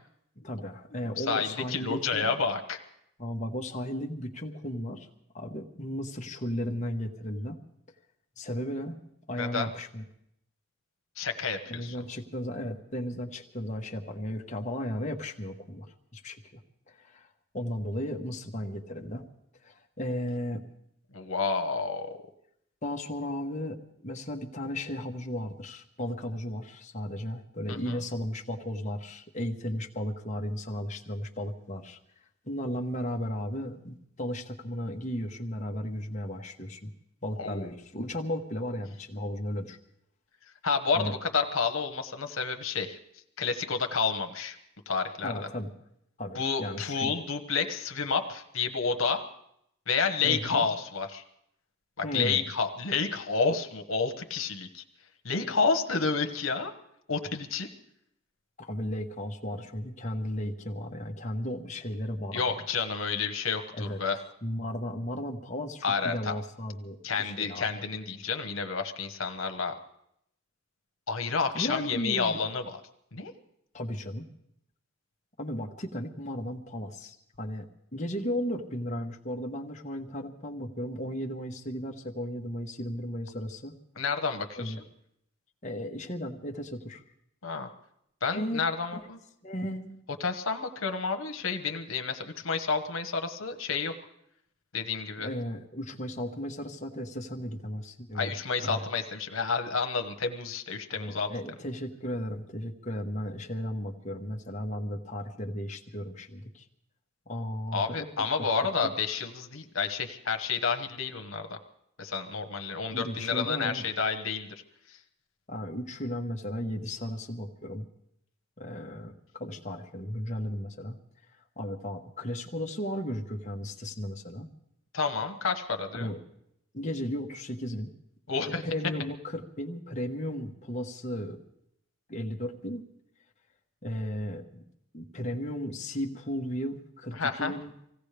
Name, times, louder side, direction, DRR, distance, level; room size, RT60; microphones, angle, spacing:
voice 1, 0.4-2.3 3.2-5.1 5.3-7.6 8.4-9.0 9.3-10.0 11.7-16.6 16.9-17.3 17.5-19.3 19.6-20.6 22.8-32.0 32.5-36.9 37.2-39.8 40.9-41.1 45.2-45.7 46.2-47.1 50.2-50.7 52.0-52.4 58.6-62.5 63.8-64.0 64.4-67.7 71.5-72.4 73.7-74.2 75.4-77.7 77.9-83.7 84.6-84.8 85.6-87.0 88.3-88.6 88.9-89.1 89.4-90.0 95.2-98.3 98.6-98.9 100.9-106.7 107.3-108.5 108.8-108.9 112.9-113.9 115.5-117.9 118.6-121.0 121.6-124.5 125.9-126.2 126.7-127.9 128.6-131.4 132.1-132.8 133.8-134.6 134.9-137.7, equal, 35° left, 1 dB, 1.2 m, -35 dB
voice 2, 1.2-2.8 9.4-9.7 11.2-12.0 21.1-22.2 27.7-28.0 37.4-37.7 40.6-43.0 43.4-44.6 44.9-45.3 46.3-49.3 49.9-51.2 52.1-54.8 55.2-56.7 57.1-57.7 62.3-64.2 65.8-66.3 67.0-69.8 71.1-72.8 73.1-73.3 84.0-84.7 87.4-87.7 88.2-89.2 90.2-93.9 94.7-95.3 98.1-101.3 107.7-111.6 112.0-114.5 114.9-115.0 124.9-126.1 128.3-128.6 137.2-137.5, left 5 dB, 80° left, 6 dB, 1.2 m, -30 dB
25.0 x 16.5 x 3.4 m, 0.75 s
head